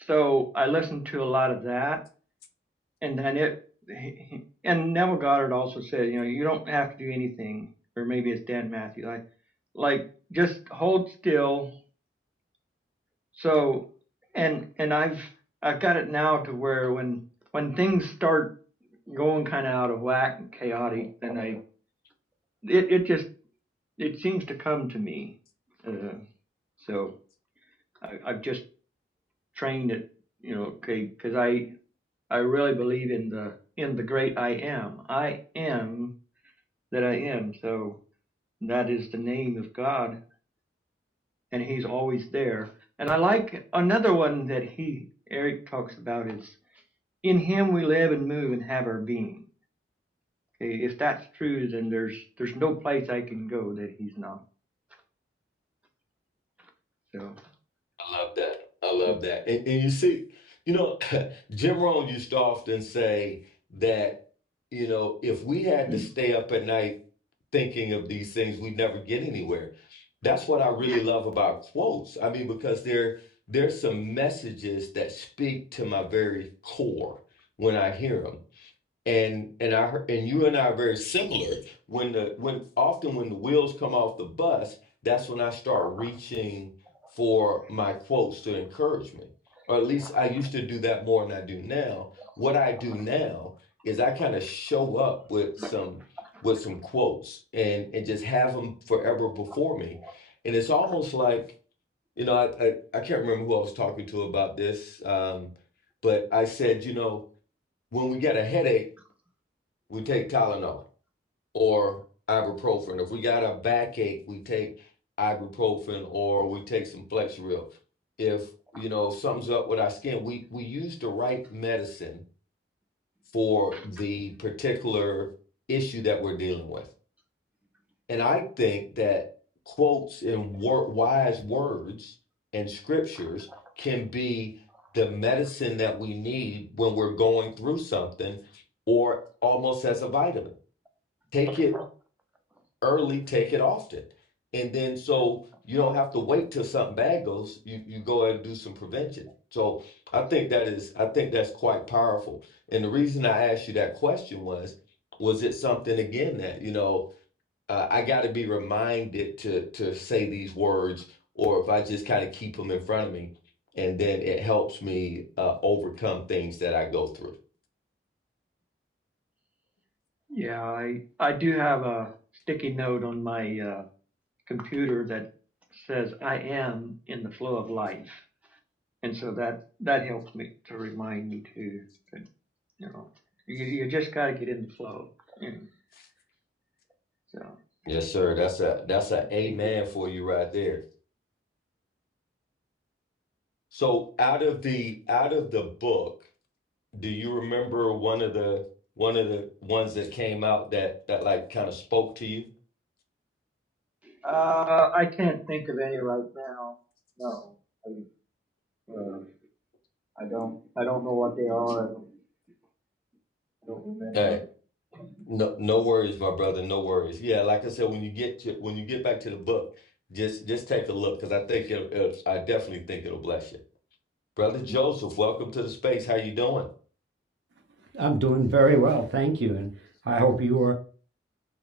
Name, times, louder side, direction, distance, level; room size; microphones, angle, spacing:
voice 1, 0.0-2.0 3.0-3.5 3.9-4.4 4.6-7.7 8.0-9.2 9.7-10.0 10.3-11.7 13.4-13.8 14.3-15.3 15.6-17.2 17.5-18.5 19.1-21.6 22.6-23.2 24.0-25.3 25.8-26.2 26.9-27.1 28.0-28.6 29.6-30.0 30.4-31.7 32.3-36.1 36.9-37.9 38.6-40.2 41.5-42.7 43.0-45.1 45.3-46.5 47.2-49.4 50.6-54.4 57.1-57.4 59.1-59.2 65.9-66.1 70.8-71.0 85.7-85.9 95.6-95.7 123.7-123.8 133.5-133.6 141.5-141.9 170.3-172.1 172.5-173.9 174.5-175.2 175.7-178.2 179.0-181.8 182.1-182.3 182.8-183.0 183.5-185.0 185.4-185.7 187.3-187.6 189.4-189.7 204.2-206.7 207.2-207.5 207.8-208.0 208.9-209.3 210.2-212.1 213.7-214.4 214.9-215.1, right 1 dB, 10° right, 0.4 m, -28 dB
voice 2, 58.0-60.2 60.7-63.4 63.7-64.1 64.7-66.9 67.5-73.1 73.5-77.1 77.6-78.7 79.1-84.7 85.0-86.7 87.2-89.2 89.7-92.1 92.4-93.5 93.8-96.0 96.4-101.4 102.2-105.5 106.0-107.2 107.9-108.9 109.9-110.8 111.5-112.0 112.3-114.7 115.2-117.7 118.2-118.5 118.7-122.2 123.3-125.3 125.7-126.8 128.1-129.3 129.7-132.1 132.5-133.5 133.8-134.5 134.9-138.4 138.9-140.5 141.3-141.8 142.8-144.0 144.5-145.4 145.7-149.3 149.5-152.4 152.7-154.7 155.2-157.1 157.7-161.0 161.4-163.3 163.7-167.3 187.9-190.8 193.7-196.1 196.9-198.6 199.0-202.5 214.1-214.4 215.3-219.6 220.1-223.5 224.4-226.7, left 3 dB, 55° left, 0.5 m, -27 dB
voice 3, 227.9-229.7 230.0-230.7, right 3 dB, 75° right, 0.5 m, -22 dB
2.4 x 2.0 x 3.0 m
head